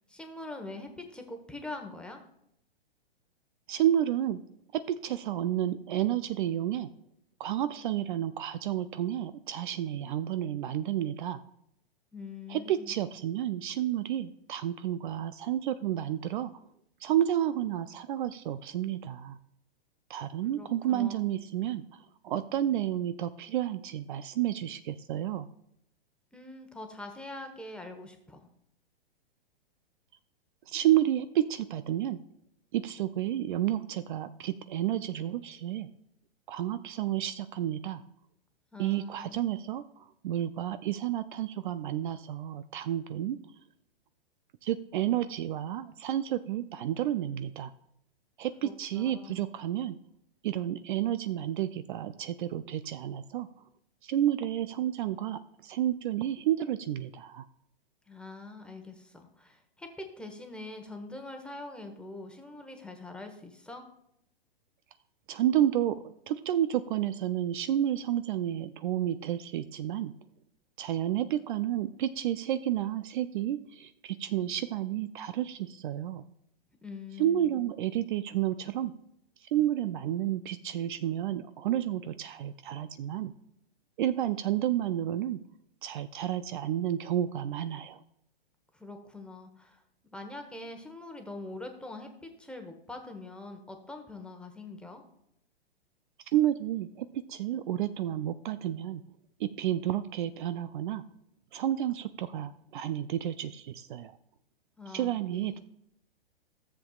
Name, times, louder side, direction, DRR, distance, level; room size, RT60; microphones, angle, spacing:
voice 1, 0.1-2.2 12.1-12.9 20.5-21.1 26.3-28.5 38.7-39.5 48.6-49.4 58.1-63.8 76.8-77.6 88.7-89.8 90.1-95.0 104.8-105.6, left 2 dB, 5° left, 5 dB, 1.1 m, -44 dB
voice 2, 3.7-4.4 5.0-6.9 7.4-11.4 12.5-16.5 17.0-19.4 20.1-25.5 30.7-32.2 32.7-35.9 36.5-38.0 38.8-43.4 44.6-47.7 48.4-50.0 50.4-53.5 54.0-57.5 65.3-70.1 70.8-76.2 77.2-78.9 79.4-83.3 84.0-85.4 85.8-88.0 96.3-99.0 99.4-101.0 101.5-104.1 104.9-105.6, right 11 dB, 55° right, 12 dB, 0.5 m, -31 dB
14.0 x 7.3 x 2.4 m, 0.76 s
hypercardioid pair, 115°, 30 cm